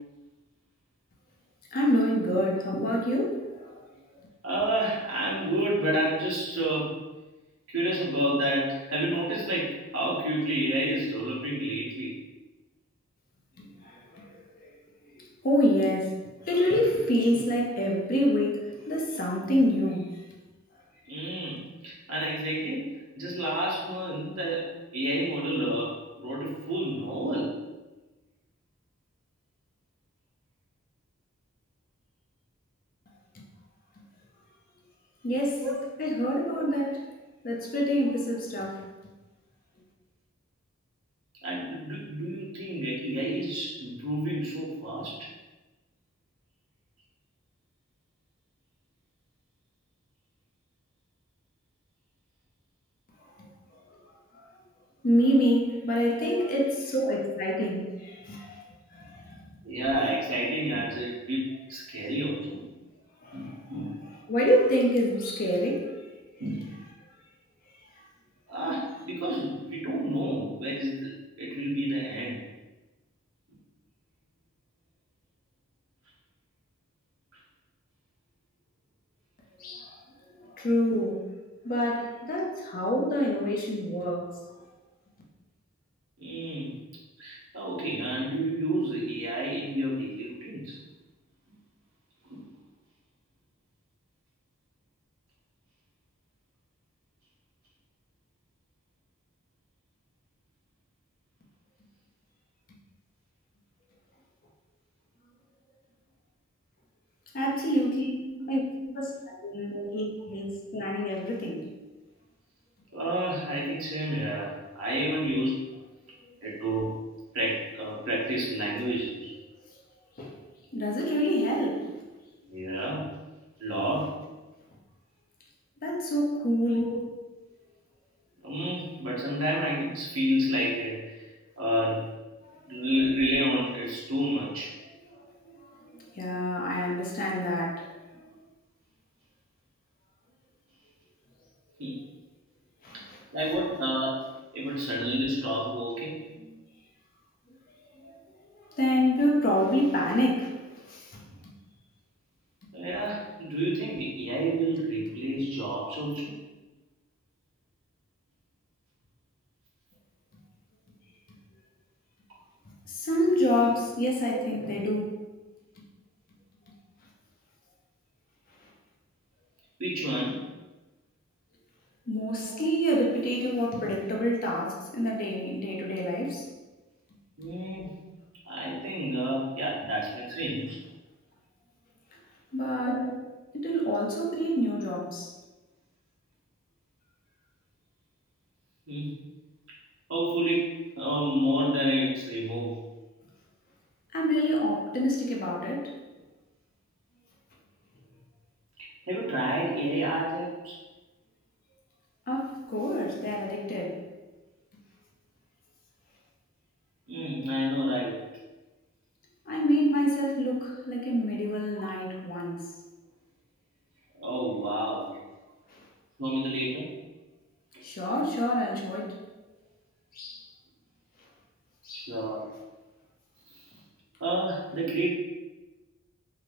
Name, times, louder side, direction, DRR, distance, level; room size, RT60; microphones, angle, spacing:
voice 1, 1.7-3.7 13.6-14.3 14.6-14.7 15.2-16.1 16.5-20.1 35.2-35.6 36.0-37.0 37.4-38.8 53.4-53.5 55.0-58.6 58.9-59.3 61.9-62.0 63.2-63.6 64.3-65.9 79.6-79.9 80.5-81.2 81.6-84.3 107.3-108.6 108.9-111.7 120.2-120.3 120.7-121.9 125.8-126.9 135.4-135.5 135.8-137.9 138.2-138.3 142.8-143.2 148.0-148.1 148.7-151.2 162.9-165.1 172.1-176.5 182.5-183.0 183.5-185.3 194.1-195.9 202.3-204.0 209.5-212.6 217.8-219.1 220.1-220.4 221.8-222.1, equal, 45° left, -1 dB, 0.6 m, -27 dB
voice 2, 4.4-6.9 7.7-12.1 21.1-22.8 23.2-24.7 24.9-27.5 35.6-35.7 41.4-45.3 56.2-56.4 59.6-62.6 63.3-63.9 66.4-66.7 68.5-71.1 71.4-72.4 86.2-86.7 87.2-90.8 92.3-92.4 108.4-108.5 109.0-109.1 109.7-109.9 112.9-115.8 116.4-117.0 117.3-119.3 122.4-123.1 123.6-124.2 126.7-127.0 128.4-131.2 131.6-132.1 132.7-134.7 141.8-142.0 143.3-146.2 151.3-151.4 152.7-156.3 164.3-164.4 169.8-170.4 172.4-172.6 177.4-178.0 178.4-180.8 182.8-183.2 188.9-189.1 190.1-192.8 199.1-200.8 207.1-208.2 214.2-215.1 216.2-216.9 217.7-217.8 221.9-222.4 224.2-225.1, right 1 dB, 85° right, -5 dB, 1.0 m, -30 dB
2.8 x 2.6 x 3.0 m, 1.1 s
head